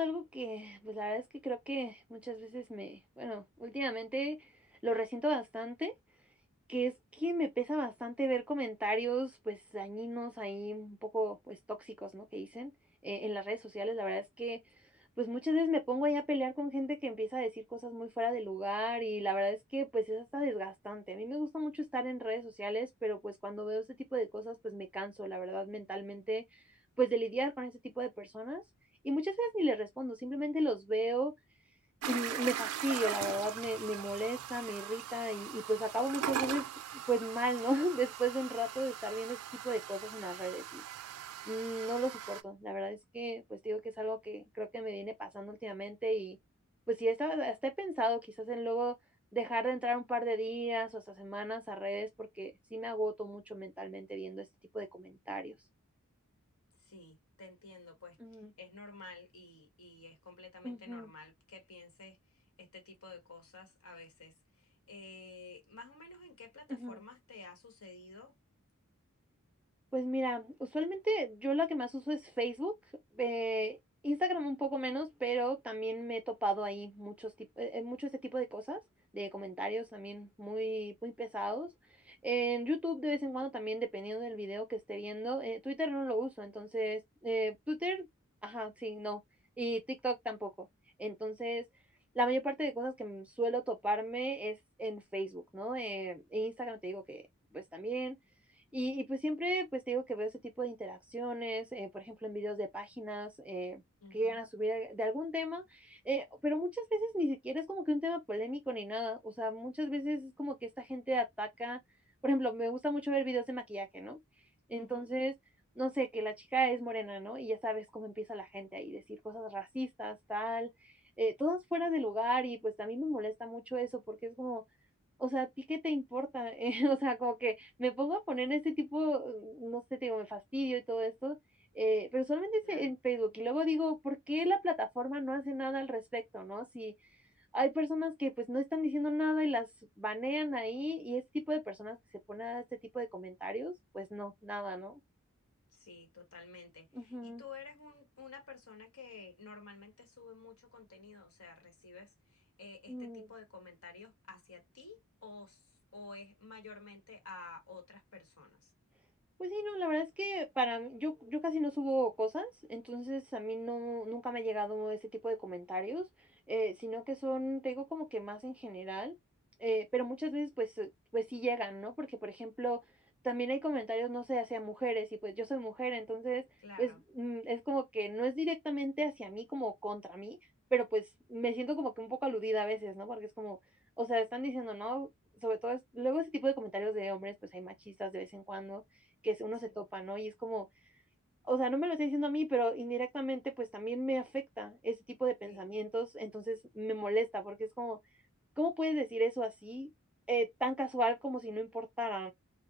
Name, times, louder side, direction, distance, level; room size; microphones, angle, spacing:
voice 1, 0.0-4.5 4.8-5.9 6.7-12.7 13.0-14.6 15.2-26.4 27.0-28.6 29.0-31.3 32.1-36.6 36.9-40.8 41.5-46.4 46.9-49.0 49.3-54.5 54.7-55.5 58.2-58.5 60.6-61.1 66.7-67.0 69.9-72.7 73.1-73.8 74.0-78.8 79.1-81.7 82.1-88.1 88.4-89.2 89.6-90.7 91.0-91.6 92.1-97.2 97.5-98.2 98.7-103.8 104.1-111.8 112.2-114.2 114.7-115.3 115.8-120.7 121.2-124.6 125.2-131.4 131.7-136.9 137.5-139.7 140.0-142.0 142.3-142.6 142.9-145.0 147.0-147.4 152.9-153.3 159.4-166.1 166.5-169.1 169.6-172.8 173.2-176.4 176.8-180.4 180.7-181.0 181.3-183.6 184.0-185.1 185.4-188.8 189.2-190.7 191.4-198.0 198.6-199.9 200.3-202.3, right 1 dB, 5° right, 0.4 m, -35 dB
sound 1, 32.0-42.4, right 10 dB, 80° right, 0.3 m, -40 dB
voice 2, 56.8-68.3 104.0-104.4 114.7-115.1 132.6-132.9 145.7-155.6 155.9-158.7 176.6-177.0 189.7-189.8 195.5-195.6, left 4 dB, 70° left, 1.3 m, -51 dB
3.3 x 2.1 x 2.4 m
head